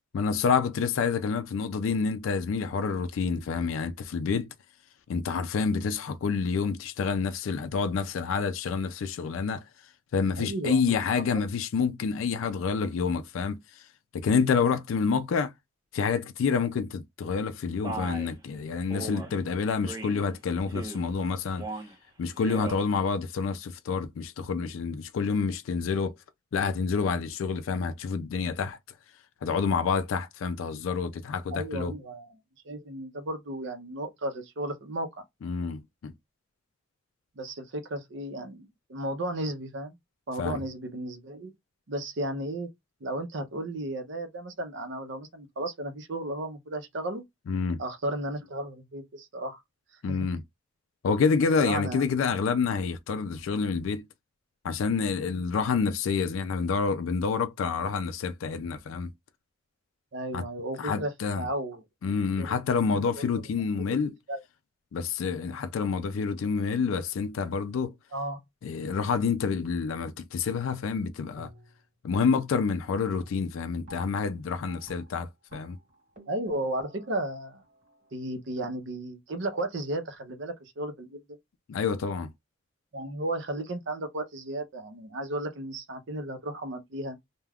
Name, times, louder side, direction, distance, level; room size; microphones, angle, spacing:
voice 1, 0.1-4.5 5.1-9.6 10.1-13.8 14.1-15.5 15.9-21.7 22.2-26.1 26.5-28.8 29.4-31.9 35.4-36.1 40.4-40.6 47.5-47.8 50.0-50.4 51.0-54.0 54.6-59.1 60.3-60.4 60.8-61.5 62.0-64.1 64.9-67.9 68.6-71.5 72.0-75.8 81.7-82.3, left 5 dB, 75° left, 0.3 m, -28 dB
voice 2, 10.4-10.9 11.3-11.4 19.0-19.3 31.5-32.3 32.6-35.2 37.4-40.0 40.3-41.5 41.9-42.7 43.0-47.2 47.8-49.6 50.1-50.2 51.6-52.0 60.1-61.1 61.4-62.5 62.9-63.3 63.8-63.9 64.3-64.4 68.1-68.4 76.3-77.6 78.1-81.2 82.9-87.2, right 1 dB, 65° right, 0.6 m, -34 dB
Male speech man speaking, 17.8-18.3 18.9-19.3 19.9-20.3 20.7-21.1 21.5-22.0 22.4-22.8, right 2 dB, 20° right, 0.4 m, -38 dB
sound 1, 71.4-71.8 72.1-72.6 72.9-78.8, equal, 40° right, 1.3 m, -52 dB
2.3 x 2.1 x 3.3 m
head